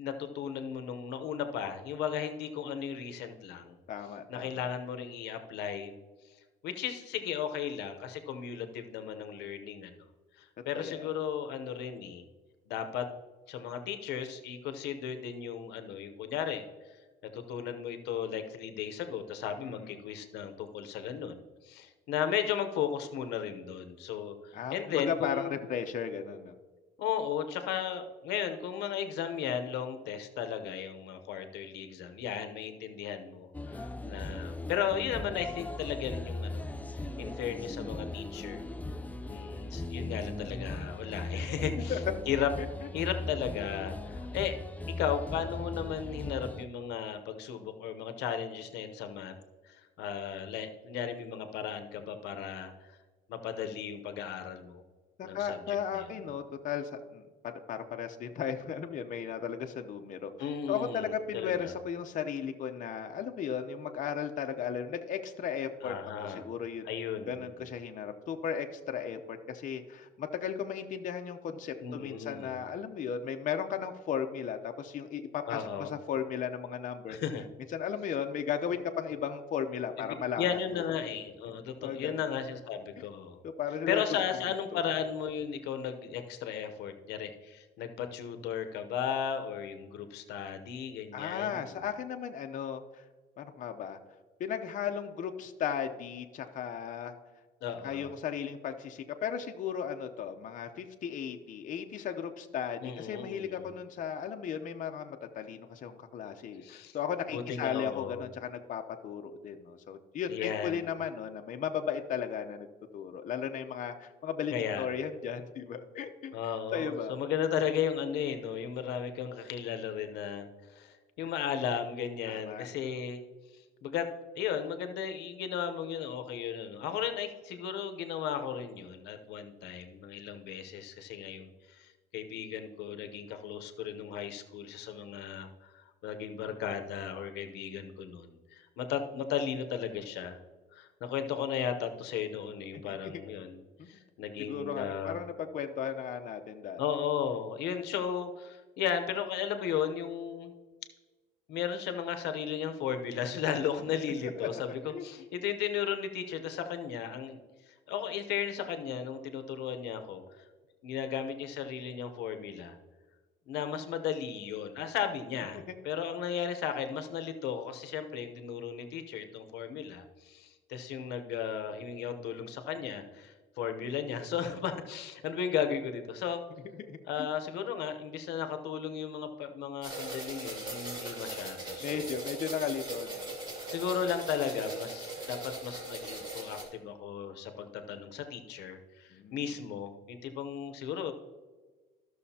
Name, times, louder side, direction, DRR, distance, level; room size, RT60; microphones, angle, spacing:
voice 1, 0.0-3.8 4.3-5.9 6.6-9.9 10.4-12.2 12.7-13.1 13.5-16.6 17.3-25.5 27.0-36.6 37.2-38.6 39.3-42.5 42.9-44.6 44.9-49.3 49.6-52.9 53.3-54.8 55.2-56.3 60.4-61.7 65.8-66.5 66.8-67.3 71.8-72.6 75.4-75.9 77.1-77.4 80.0-83.4 83.9-91.6 97.6-98.1 102.8-103.7 106.6-107.0 107.3-108.2 110.3-110.8 114.5-114.9 116.3-123.2 123.8-124.1 124.4-140.4 140.7-145.2 146.8-150.5 151.5-157.4 157.9-160.5 160.8-162.8 163.5-176.4 177.1-182.0 183.7-191.1, left 8 dB, 80° left, 8 dB, 0.8 m, -35 dB
voice 2, 3.9-4.7 10.7-11.1 19.8-19.9 24.5-26.5 41.9-42.0 42.6-42.7 55.2-60.3 60.7-66.9 67.3-77.2 77.7-80.5 80.7-81.1 81.8-82.2 83.4-84.0 84.7-84.8 91.1-93.0 93.4-94.0 94.4-97.1 97.8-112.7 112.9-116.3 116.7-117.2 122.3-122.7 142.9-143.1 143.8-143.9 144.4-146.8 154.4-154.5 154.9-155.0 165.5-165.6 176.8-177.0 181.8-183.3 189.1-189.4, left 8 dB, 50° left, 5 dB, 0.8 m, -36 dB
sound 1, 33.5-46.7, left 2 dB, 10° left, 0.3 m, -38 dB
sound 2, 179.8-186.6, right 2 dB, 25° right, 2.6 m, -40 dB
14.0 x 6.3 x 2.8 m, 1.3 s
cardioid pair, 110°, 17 cm